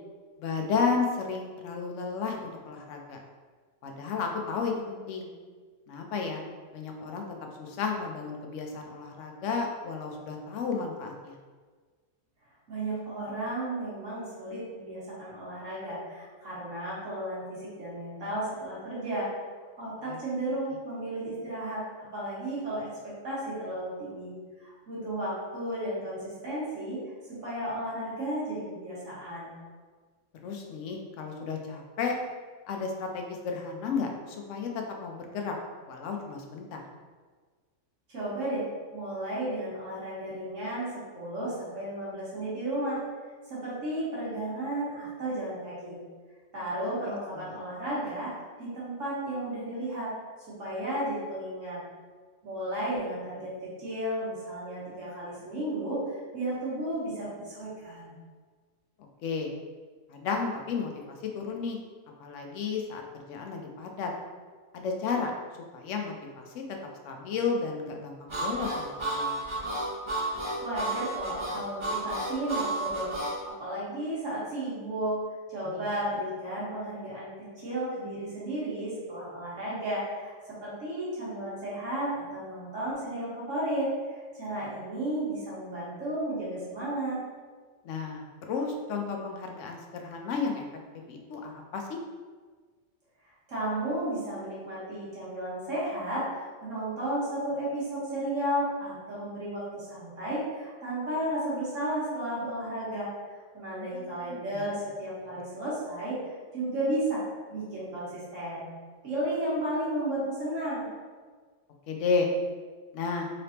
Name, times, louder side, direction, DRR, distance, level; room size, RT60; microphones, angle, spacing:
voice 1, 0.4-3.2 3.8-5.3 5.9-6.4 6.7-7.3 7.6-11.4 20.1-20.2 30.4-32.1 32.7-34.7 35.0-35.6 35.9-36.8 47.0-47.6 59.2-59.5 60.1-61.8 62.2-64.1 64.7-65.3 65.7-66.6 67.0-69.4 75.6-75.8 87.8-90.7 91.1-92.0 103.7-104.7 105.3-105.4 111.9-112.3 112.9-113.3, left 5 dB, 80° left, 2 dB, 0.9 m, -33 dB
voice 2, 12.7-19.3 19.8-21.8 22.1-22.9 23.2-24.3 24.6-27.0 27.4-29.5 38.1-38.6 38.9-40.9 41.1-43.0 43.5-46.0 46.5-48.3 48.6-50.1 50.6-51.8 52.4-58.1 70.6-73.3 73.6-75.2 75.5-77.3 77.6-80.3 80.6-83.9 84.4-87.2 93.5-103.1 103.5-106.2 106.5-107.2 107.5-108.7 109.0-110.9, right 1 dB, 80° right, -8 dB, 1.8 m, -33 dB
Harmonica, 68.3-73.4, right 2 dB, 30° right, 0.6 m, -32 dB
3.9 x 3.3 x 2.8 m, 1.5 s
omnidirectional pair, 1.3 m